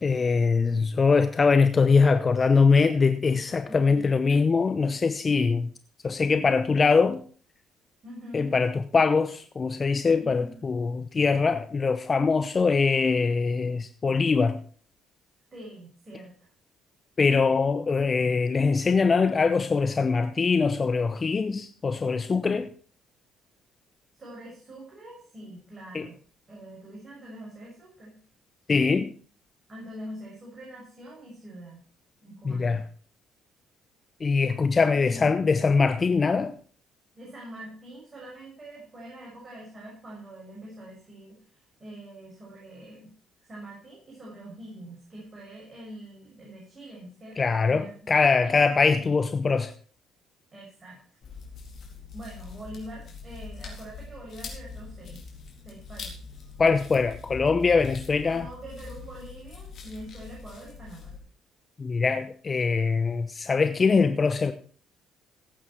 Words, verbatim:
Eh, yo estaba en estos días acordándome de exactamente lo mismo. No sé si, yo sé que para tu lado, eh, Ujú. para tus pagos, como se dice, para tu tierra, lo famoso es Bolívar. Sí, cierto. Pero eh, ¿les enseñan al- algo sobre San Martín o sobre O'Higgins o sobre Sucre? Sobre Sucre, sí, claro. Eh, Eh, ¿tú dices Antonio José de Sucre? sí, Antonio José de Sucre nació en mi ciudad, en Cumaná. mira. Y escúchame, de San, de San Martín, nada. De San Martín solamente después de la época de Chávez, cuando él empezó a decir eh, sobre San Martín y sobre O'Higgins, que fue el, el de Chile, ¿cierto? El primer Claro, cada, cada presidente. país tuvo su proceso. Exacto. Bueno, Bolívar, eh, acuérdate que Bolívar libertó seis, seis países. ¿Cuáles fueron? Colombia, Venezuela. Colombia, Perú, Bolivia, Venezuela, Ecuador y Panamá. Mirá, eh, ¿sabés quién es el prócer?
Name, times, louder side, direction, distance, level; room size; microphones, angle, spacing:
voice 1, 0.0-5.7 6.0-7.2 8.3-14.6 17.2-22.7 25.9-26.1 28.7-29.1 32.4-32.8 34.2-36.6 47.4-49.7 56.6-58.5 61.8-64.5, left 4 dB, 35° left, 0.9 m, -23 dB
voice 2, 8.0-8.6 10.2-10.6 15.5-16.5 24.2-26.2 26.5-28.2 29.7-31.8 32.2-32.8 34.9-35.3 37.1-43.1 43.4-48.1 48.4-49.1 50.5-51.0 52.1-55.2 55.6-56.4 58.3-61.1, right 1 dB, 40° right, 6.7 m, -44 dB
sound 1, 51.2-61.2, left 4 dB, 60° left, 3.8 m, -43 dB
16.5 x 8.7 x 4.5 m
hypercardioid pair, 55°, 0 cm